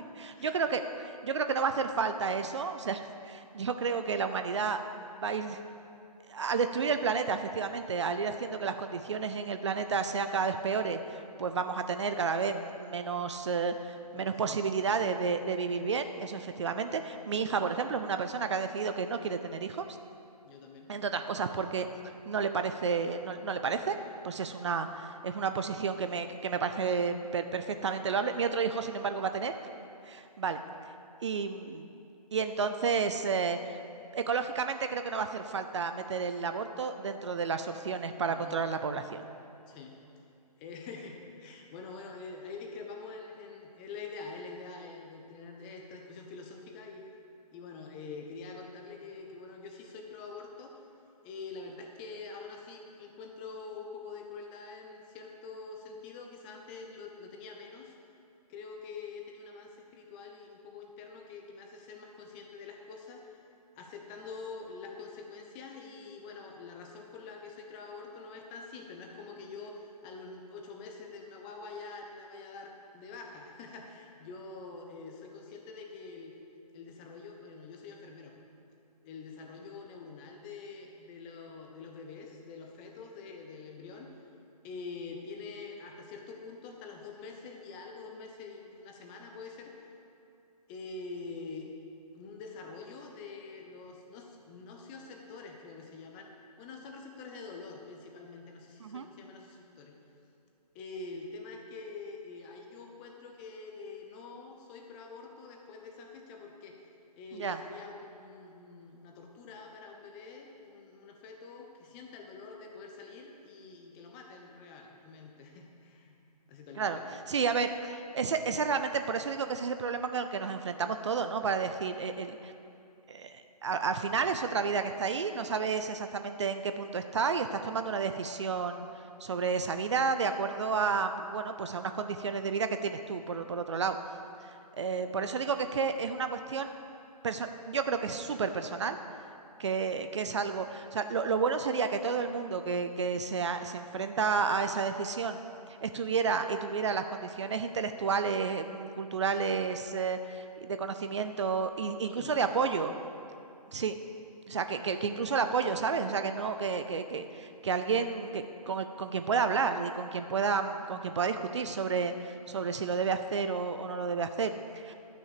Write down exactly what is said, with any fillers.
Yo creo que, yo creo que no va a hacer falta eso. O sea, yo creo que la humanidad va a ir al destruir el planeta, efectivamente, al ir haciendo que las condiciones en el planeta sean cada vez peores, pues vamos a tener cada vez menos, eh, menos posibilidades de, de vivir bien, eso efectivamente. Mi hija, por ejemplo, es una persona que ha decidido que no quiere tener hijos, entre otras cosas porque no le parece, no, no le parece, pues es una, es una posición que me, que me parece perfectamente loable. Mi otro hijo, sin embargo, va a tener. Vale. Y, y entonces... Eh, ecológicamente creo que no va a hacer falta meter el aborto dentro de las opciones para controlar la población. Sí. Eh, bueno, bueno, eh, ahí discrepamos en, en, en la idea, en la idea de tener esta discusión filosófica y, y bueno, eh, quería contarle que, que bueno, yo sí soy pro aborto. Eh, la verdad es que aún así encuentro un poco de crueldad en cierto sentido, quizás antes lo, lo tenía menos. Creo que he tenido un avance espiritual y un poco interno que, que me hace ser más consciente de las cosas, aceptando las consecuencias. Y bueno, la razón por la que soy pro aborto no es tan simple, no es como que yo a los ocho meses de una guagua ya la vaya a dar de baja. Yo eh, soy consciente de que el desarrollo, bueno, yo soy enfermero, el desarrollo neuronal de, de, lo, de los bebés, de los fetos, de, del embrión, eh, tiene hasta cierto punto, hasta los dos meses y algo, dos meses y una semana puede ser, eh, un desarrollo de nocioceptores, creo que se llaman. Bueno, son receptores de dolor principalmente, no sé si uh-huh. se llaman nocioceptores. Eh, el tema es que eh, ahí yo encuentro que eh, no soy pro aborto después de esa fecha porque eh, yeah. sería un, una tortura para un bebé, un, un feto que sienta el dolor de poder salir y que lo maten realmente. Claro, sí, a ver, ese, ese realmente, por eso digo que ese es el problema con el que nos enfrentamos todos, ¿no? Para decir, el, el, Al, al final es otra vida que está ahí, no sabes exactamente en qué punto está y estás tomando una decisión sobre esa vida de acuerdo a, bueno, pues a unas condiciones de vida que tienes tú, por, por otro lado. Eh, por eso digo que es que es una cuestión, yo creo que es súper personal, que, que es algo... O sea, lo, lo bueno sería que todo el mundo que, que se, se enfrenta a esa decisión estuviera y tuviera las condiciones intelectuales, culturales, eh, de conocimiento, e incluso de apoyo. Sí, o sea, que, que, que incluso el apoyo, ¿sabes? O sea, que no, que, que, que, que alguien que, con, con quien pueda hablar y con quien pueda, con quien pueda discutir sobre, sobre si lo debe hacer o, o no lo debe hacer.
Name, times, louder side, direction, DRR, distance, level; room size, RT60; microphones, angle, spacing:
voice 1, 0.2-5.6 6.3-19.9 20.9-21.9 22.3-24.0 24.2-29.5 30.1-30.6 31.2-31.9 32.3-33.6 34.1-39.3 98.8-99.1 107.3-107.6 116.8-117.0 117.3-122.5 123.1-128.9 129.2-134.0 134.7-136.7 137.2-139.0 139.6-145.4 145.7-152.9 153.7-154.0 154.5-164.9, right 5 dB, 45° right, 8 dB, 0.5 m, -31 dB
voice 2, 14.1-14.6 15.0-15.2 20.4-20.9 38.2-38.6 39.7-40.0 40.6-47.0 47.5-50.8 51.2-57.9 58.5-63.4 63.7-76.4 76.7-78.3 79.0-84.1 84.6-89.7 90.7-91.7 92.1-96.3 96.6-99.9 100.7-106.8 107.2-116.2 116.5-117.1 152.1-152.4, left 4 dB, 15° left, 1 dB, 0.7 m, -45 dB
11.5 x 6.3 x 6.7 m, 2.6 s
figure-of-eight pair, 150°, 21 cm